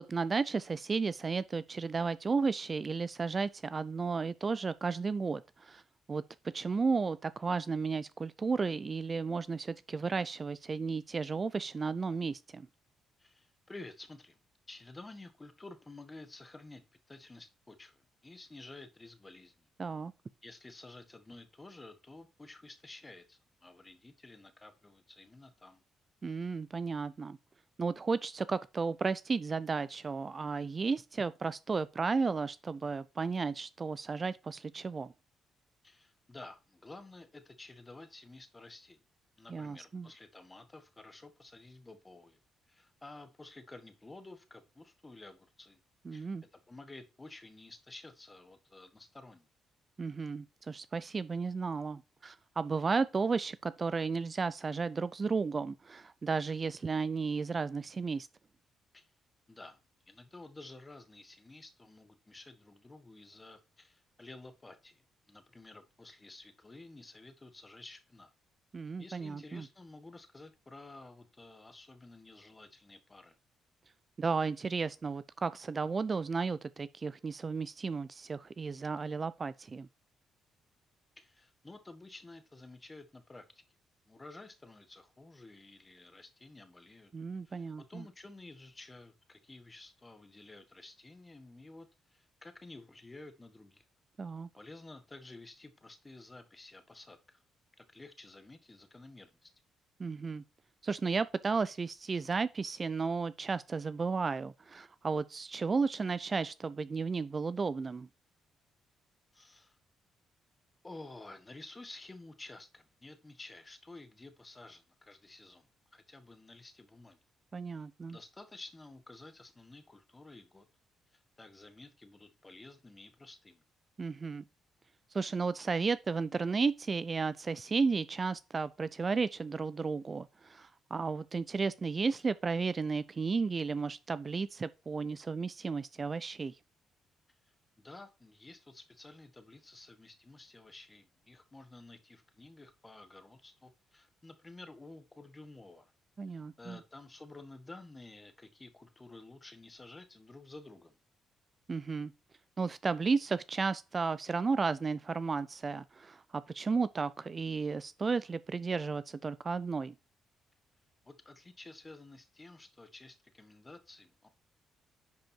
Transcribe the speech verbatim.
Вот на даче соседи советуют чередовать овощи или сажать одно и то же каждый год. Вот почему так важно менять культуры или можно все-таки выращивать одни и те же овощи на одном месте? Привет, смотри. Чередование культур помогает сохранять питательность почвы и снижает риск болезней. Так, Если сажать одно и то же, то почва истощается, а вредители накапливаются именно там. м, понятно. Ну вот хочется как-то упростить задачу. А есть э, простое правило, чтобы понять, что сажать после чего? Да, главное это чередовать семейство растений. Например, Ясно. после томатов хорошо посадить бобовые, а после корнеплодов капусту или огурцы. М, Это помогает почве не истощаться от односторонне. мгм. Слушай, спасибо, не знала. А бывают овощи, которые нельзя сажать друг с другом, даже если они из разных семейств. Да, иногда вот даже разные семейства могут мешать друг другу из-за аллелопатии. Например, после свеклы не советуют сажать шпинат. М, Если понятно. интересно, могу рассказать про вот э, особенно нежелательные пары. Да, интересно, вот как садоводы узнают о таких несовместимостях из-за аллелопатии? Но вот обычно это замечают на практике. Урожай становится хуже или растения болеют. М, Потом понятно. ученые изучают, какие вещества выделяют растения и вот как они влияют на других. Так. Полезно также вести простые записи о посадках. Так легче заметить закономерности. Мгм. Слушай, ну я пыталась вести записи, но часто забываю. А вот с чего лучше начать, чтобы дневник был удобным? Ой, нарисуй схему участка и отмечай, что и где посажено каждый сезон, хотя бы на листе бумаги. Понятно. Достаточно указать основные культуры и год. Так заметки будут полезными и простыми. Мгм. Слушай, ну вот советы в интернете и от соседей часто противоречат друг другу. А вот интересно, есть ли проверенные книги или, может, таблицы по несовместимости овощей? Да, есть вот специальные таблицы совместимости овощей. Их можно найти в книгах по огородству, например, у Курдюмова. Понятно. Э, Там собраны данные, какие культуры лучше не сажать друг за другом. Мгм. Ну вот в таблицах часто все равно разная информация. А почему так? И стоит ли придерживаться только одной? Вот отличие связано с тем, что часть рекомендаций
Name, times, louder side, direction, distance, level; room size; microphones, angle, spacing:
voice 1, 0.0-5.8 6.1-12.7 19.8-20.1 26.2-27.4 27.8-35.1 39.5-40.1 46.0-46.4 50.0-58.3 68.7-69.7 74.2-79.9 87.1-88.0 94.2-94.5 100.0-100.4 100.8-108.1 117.5-118.2 124.0-124.4 125.1-136.6 146.2-146.8 151.7-152.1 152.6-159.9, right 4 dB, 35° right, 0.4 m, -33 dB
voice 2, 13.2-14.4 14.7-19.7 20.4-25.8 35.8-39.0 39.4-42.4 42.7-45.8 46.1-49.5 58.9-59.1 59.5-59.8 60.1-65.0 65.3-68.3 69.0-73.4 81.2-83.5 84.1-87.1 87.5-93.8 94.5-97.4 97.8-99.5 109.3-109.8 110.8-117.2 117.7-120.7 121.1-123.6 137.8-145.9 146.6-151.0 161.1-164.3, left 2 dB, 20° left, 1.9 m, -52 dB
10.5 x 5.2 x 4.5 m
cardioid pair, 90°, 0 cm